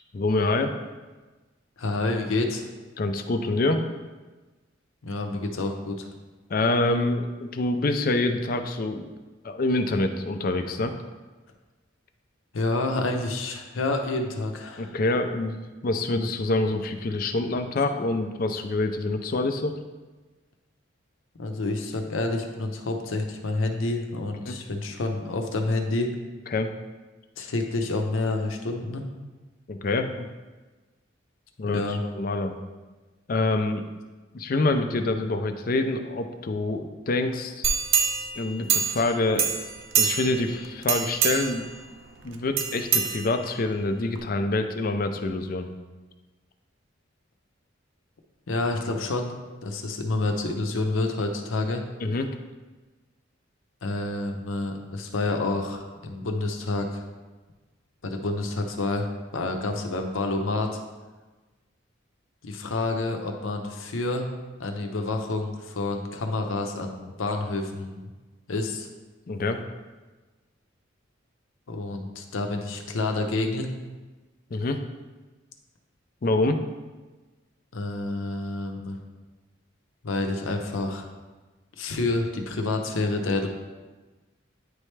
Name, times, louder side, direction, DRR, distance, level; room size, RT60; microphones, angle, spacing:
voice 1, 0.1-0.7 3.0-3.8 6.5-9.1 9.4-11.0 14.8-19.8 24.5-24.6 26.5-26.7 29.7-30.3 31.6-32.6 33.3-33.8 34.3-37.6 38.4-39.5 40.0-41.7 42.2-45.7 52.0-52.3 69.3-69.6 74.5-74.8 76.2-76.6, left 2 dB, 45° left, 7 dB, 0.4 m, -26 dB
voice 2, 1.8-2.6 5.0-6.1 12.5-15.0 21.3-26.1 27.4-29.1 31.6-32.0 48.5-49.3 49.6-51.8 53.8-57.0 58.0-59.1 59.3-60.8 62.4-64.3 64.6-68.0 68.5-68.9 71.7-73.7 77.7-79.0 80.0-81.1 81.8-83.5, left 2 dB, 80° left, 4 dB, 0.7 m, -28 dB
sound 1, 37.6-39.1 39.4-40.5 40.8-41.6 42.6-43.7 44.2-44.3, right 7 dB, 75° right, 0.6 m, -25 dB
9.5 x 3.3 x 3.2 m, 1.3 s
head